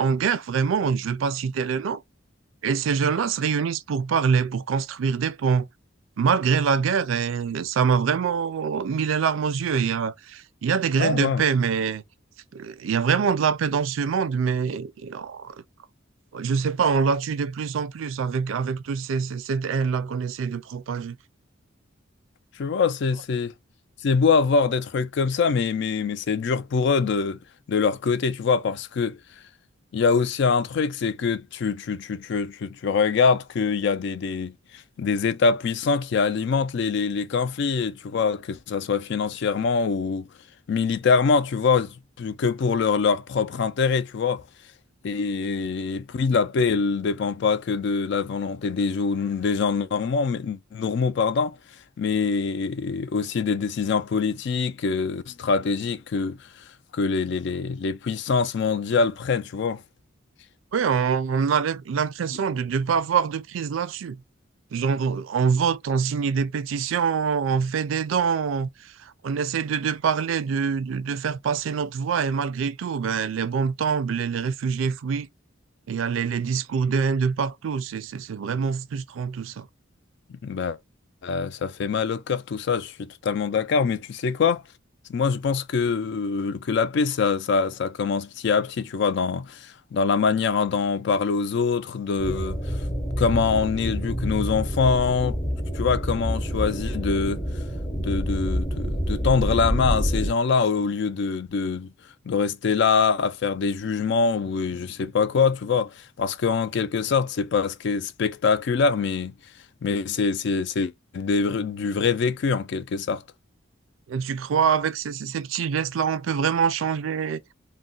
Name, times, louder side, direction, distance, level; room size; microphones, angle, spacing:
voice 1, 0.0-2.0 2.6-5.7 6.2-12.0 12.5-15.6 16.3-21.2 60.7-64.2 64.7-75.3 75.9-79.7 114.1-117.4, right 6 dB, 80° right, 0.4 m, -25 dB
voice 2, 11.0-11.4 22.6-23.5 24.0-27.4 27.7-29.2 29.9-40.3 40.7-44.4 45.0-51.6 52.0-56.4 56.9-59.8 80.4-80.8 81.2-84.6 85.1-92.6 93.2-95.4 95.7-97.4 98.0-101.9 102.3-109.3 109.8-113.2, left 5 dB, 60° left, 0.4 m, -24 dB
sound 1, 92.2-100.3, equal, 20° left, 0.7 m, -27 dB
2.3 x 2.1 x 3.7 m
head